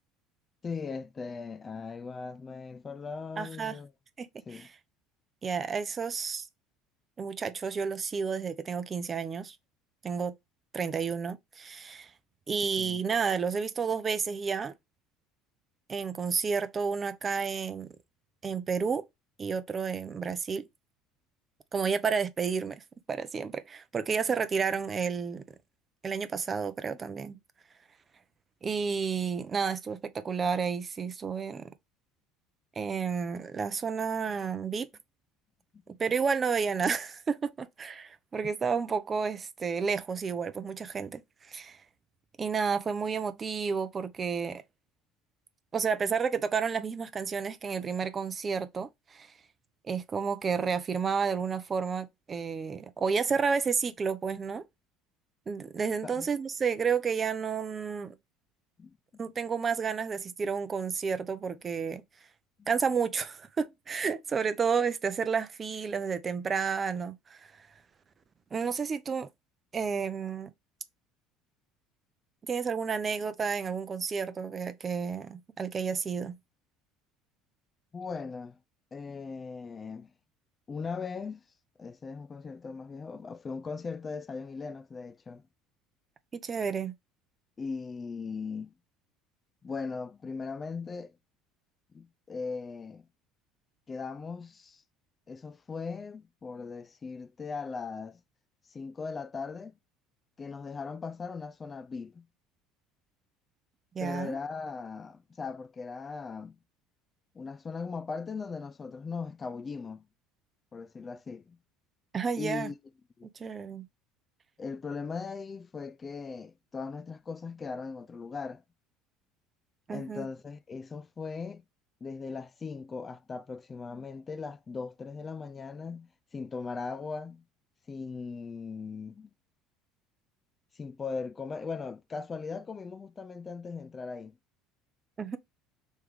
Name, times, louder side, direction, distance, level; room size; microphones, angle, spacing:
voice 1, 0.6-3.9 4.5-4.7 12.8-13.0 24.2-24.4 26.9-27.0 56.0-56.3 58.8-59.0 62.6-62.7 77.9-78.6 78.9-80.1 80.7-81.4 81.8-85.4 87.6-88.7 89.6-91.1 91.9-93.0 93.9-94.8 95.3-98.2 98.7-99.8 100.4-102.3 104.0-106.6 107.3-110.1 110.7-111.6 112.4-112.8 113.2-113.3 114.6-118.6 119.9-121.6 122.0-127.4 127.9-129.3 130.7-134.3, left 5 dB, 30° left, 0.3 m, -39 dB
voice 2, 3.4-3.8 4.2-4.7 5.4-6.5 7.2-9.6 10.0-10.3 10.7-12.1 12.5-14.7 15.9-17.9 18.4-19.0 19.4-20.7 21.7-22.8 23.1-25.4 26.0-27.4 28.6-31.7 32.8-34.9 36.0-41.2 41.5-41.8 42.4-44.6 45.7-49.3 49.8-54.6 55.5-58.1 59.2-62.0 62.7-67.7 68.5-69.3 69.7-70.5 72.4-76.4 86.3-86.9 103.9-104.4 112.1-112.7 113.4-113.9 119.9-120.3 135.2-135.4, right 5 dB, 35° right, 0.5 m, -31 dB
3.3 x 3.2 x 3.5 m
hypercardioid pair, 70°, 0 cm